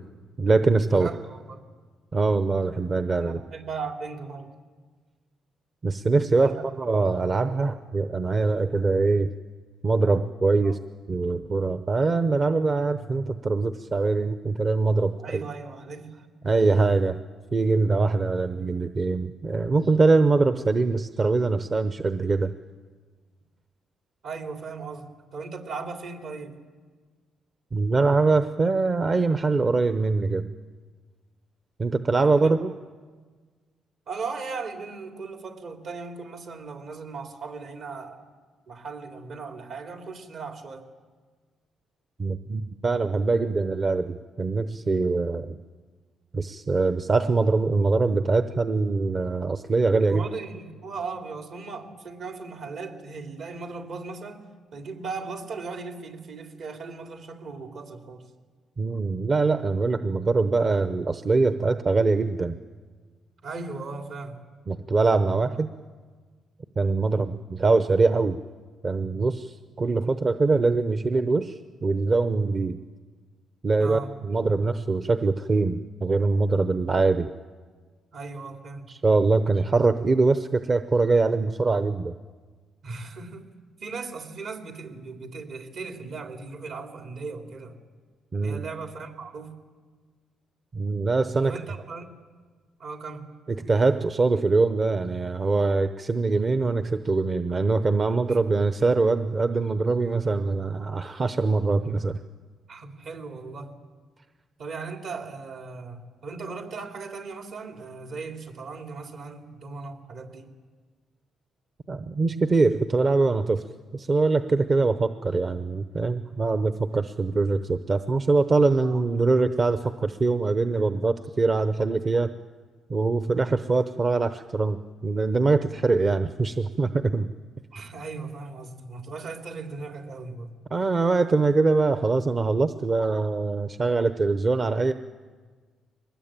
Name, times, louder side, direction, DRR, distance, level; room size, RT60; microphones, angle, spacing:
voice 1, 0.4-1.1 2.1-3.4 5.8-9.3 9.8-10.8 11.1-15.4 16.4-17.2 17.5-22.5 27.7-30.5 31.8-32.7 42.2-45.6 46.3-50.2 58.8-62.6 64.7-65.7 66.8-68.4 68.8-72.8 73.6-77.3 78.9-82.1 88.3-88.6 90.7-91.5 93.6-102.2 111.9-113.7 113.9-122.3 122.9-127.3 130.7-134.9, right 3 dB, 35° right, 10 dB, 0.8 m, -23 dB
voice 2, 0.9-1.6 3.2-4.5 6.3-6.7 10.6-10.8 15.2-16.3 24.2-26.6 32.2-32.7 34.1-38.3 38.7-40.8 50.0-54.4 54.7-58.3 63.4-64.4 73.8-74.1 78.1-78.9 82.8-83.5 83.8-87.8 88.4-89.6 91.4-92.1 92.8-93.3 98.3-98.4 102.7-103.8 104.6-110.6 118.8-119.0 127.7-130.5, right 4 dB, 65° right, 4 dB, 3.2 m, -37 dB
22.5 x 19.5 x 9.0 m, 1.5 s
cardioid pair, 90°, 0 cm